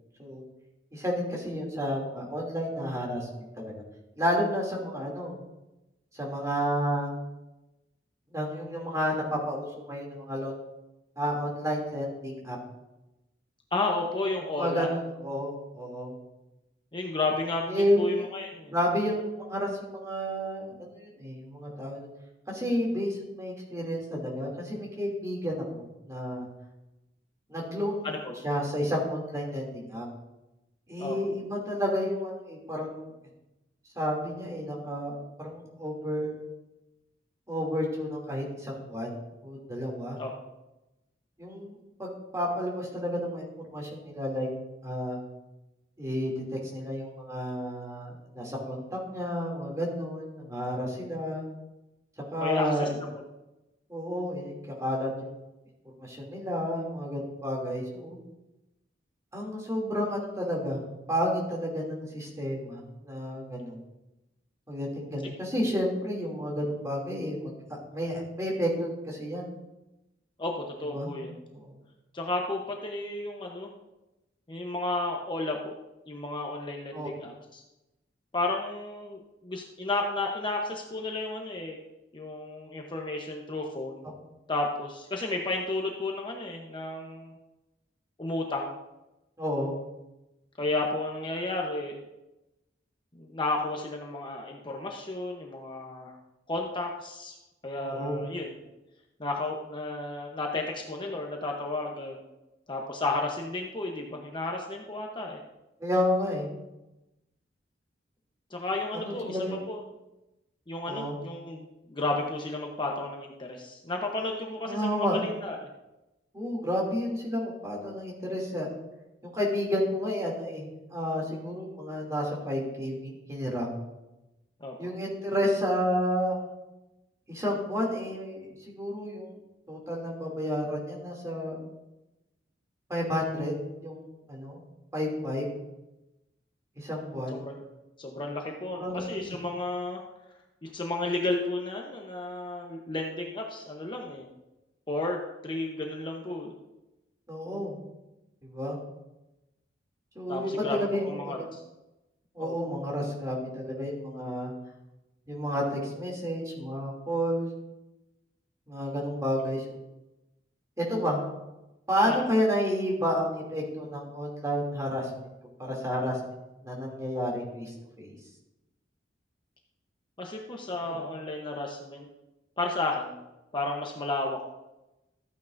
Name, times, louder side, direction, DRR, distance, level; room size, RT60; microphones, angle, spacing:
voice 1, 0.9-3.7 4.2-5.4 6.1-7.1 8.3-10.5 11.2-12.6 14.5-16.2 17.7-18.3 18.7-22.1 22.5-26.5 27.5-28.1 28.4-30.1 30.9-33.0 34.0-36.3 37.5-39.1 39.4-40.2 41.4-44.5 44.8-45.2 46.0-51.5 52.3-53.0 53.9-54.5 54.8-55.3 56.0-58.2 59.3-63.8 64.7-69.4 70.9-71.1 71.5-71.8 76.9-77.1 89.4-89.7 97.8-98.2 105.8-106.5 108.9-109.6 110.9-111.2 114.6-115.2 116.3-118.7 119.3-123.7 124.8-126.5 127.3-128.5 128.8-129.3 129.7-131.6 132.9-133.6 133.8-134.0 134.3-134.6 134.9-135.5 136.8-137.4 138.8-139.4 147.3-147.8 148.4-148.8 150.1-151.4 152.3-154.5 155.3-157.5 158.7-159.8 160.8-161.2 161.9-165.3 165.6-166.2 166.6-168.1 170.8-171.0, equal, 20° right, -2 dB, 2.7 m, -31 dB
voice 2, 13.7-14.9 16.9-18.7 28.0-28.3 31.0-31.3 40.2-40.3 52.4-52.9 70.4-71.4 72.1-73.7 74.5-75.7 76.1-77.6 78.3-81.8 82.1-84.1 84.5-87.4 88.2-88.7 90.6-92.0 93.1-96.2 96.5-97.4 97.6-98.5 99.2-102.2 102.7-105.4 108.5-109.4 109.7-109.8 110.7-115.6 124.6-124.7 137.3-137.6 138.0-140.0 140.6-144.3 144.9-145.2 145.4-146.5 150.3-151.6 152.4-152.5 162.1-162.2 170.2-172.1 172.6-173.2 173.5-174.4, left 2 dB, 25° left, 0 dB, 0.9 m, -32 dB
14.0 x 9.1 x 2.6 m, 0.98 s
head